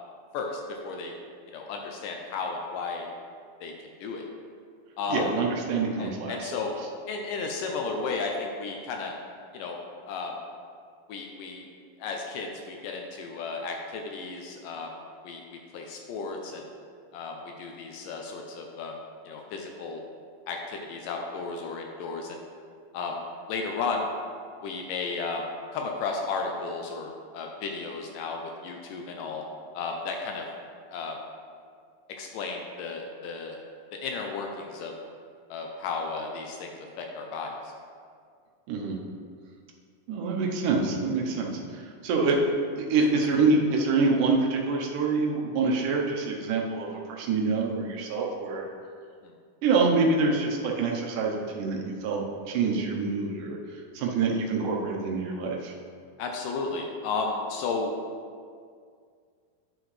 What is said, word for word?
first before they, you know, understand how and why they can do it. Yeah, Um, understanding and, comes and last. Yes. so, in, in a similar way, I think we kind of, you know, um, we we as kids we get into uh, activities. Um, we we play sports and um, we do these uh, sorts of um, you know physical activities outdoors or indoors. And um, later on, we may uh, come across articles or uh, videos now with YouTube and all um, that kind of uh, explain the the the inner workings of of how uh, these things affect our bodies. Mhm. Well, that makes sense. That makes sense. So, uh, i- is there any is there any one particular story you want to share? Just an example of a person you know or yourself, where Mhm. you know maybe there's just like an exercise routine that you felt changed your mood, or something that you've incorporated into your life. Absolutely. Um, so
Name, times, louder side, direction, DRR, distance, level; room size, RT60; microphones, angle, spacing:
voice 1, 0.3-1.1 1.5-3.1 3.6-3.7 4.0-4.3 5.0-5.3 6.0-6.7 7.1-9.1 9.5-9.8 10.1-10.4 11.1-11.7 12.0-15.0 15.2-16.6 17.1-19.0 19.2-20.0 20.5-22.4 22.9-23.2 23.5-24.1 24.6-29.5 29.7-30.5 30.9-31.2 32.2-33.6 34.0-34.9 35.5-37.7 49.2-49.3 56.2-57.9, left 4 dB, 80° left, 2 dB, 2.1 m, -34 dB
voice 2, 5.1-6.5 38.7-39.0 40.1-42.4 42.8-48.7 49.6-55.7, right 4 dB, 75° right, 0 dB, 2.1 m, -26 dB
9.6 x 6.1 x 3.2 m, 2.2 s
omnidirectional pair, 4.2 m